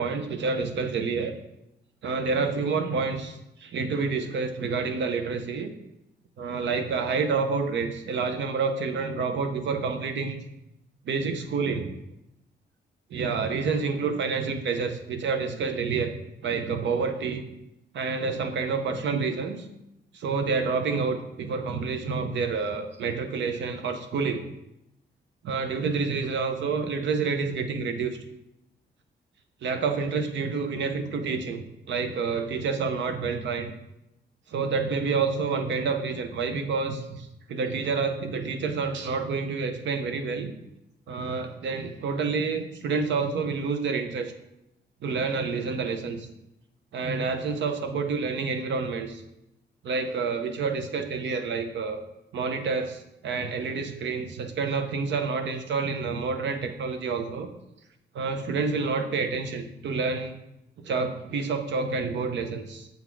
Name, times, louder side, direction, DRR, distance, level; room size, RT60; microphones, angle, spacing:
voice 1, 0.0-1.3 2.0-5.7 6.4-10.4 11.0-11.8 13.1-16.1 16.4-17.4 17.9-19.7 20.1-24.4 25.4-28.2 29.6-33.7 34.5-40.5 41.1-44.3 45.0-46.3 46.9-49.2 49.8-52.0 52.3-57.5 58.1-60.3 60.8-62.9, right 4 dB, 75° right, 7 dB, 0.8 m, -28 dB
7.2 x 4.0 x 4.6 m, 0.87 s
wide cardioid pair, 155°, 19 cm